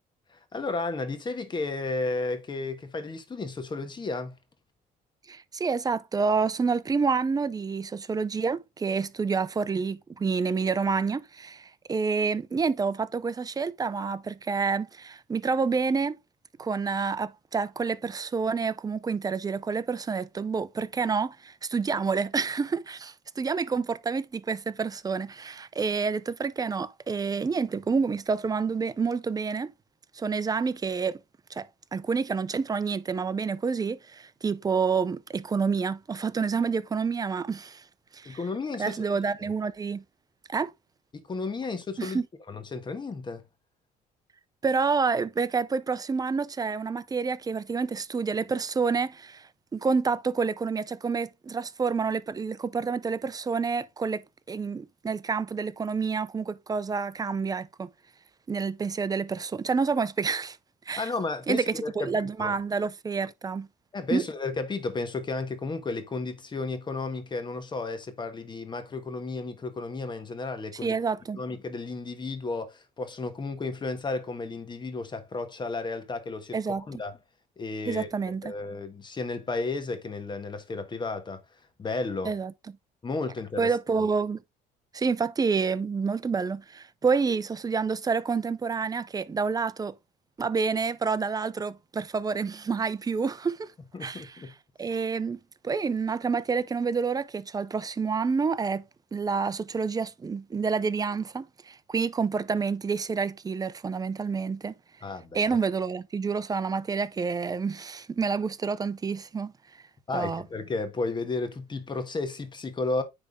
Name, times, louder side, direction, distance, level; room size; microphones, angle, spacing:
voice 1, 0.3-4.3 38.2-39.5 41.1-42.2 42.5-43.4 61.0-62.6 63.9-71.0 71.3-77.1 77.6-82.3 83.0-83.7 84.0-84.1 93.9-94.5 94.8-95.0 105.0-105.6 110.1-113.0, left 3 dB, 25° left, 1.4 m, -33 dB
voice 2, 5.3-16.2 16.6-29.7 30.1-31.2 31.5-37.8 38.1-38.4 38.8-40.0 40.5-40.7 42.0-42.3 44.6-57.9 58.5-60.6 60.9-61.1 61.5-63.7 64.1-64.2 70.8-71.4 76.5-77.0 77.9-78.5 82.3-82.5 83.6-84.4 84.9-90.0 90.4-93.7 94.0-94.4 94.8-98.8 99.1-104.7 105.3-109.5 110.1-110.4, right 5 dB, 20° right, 0.6 m, -28 dB
9.5 x 3.5 x 3.6 m
cardioid pair, 110°, 17 cm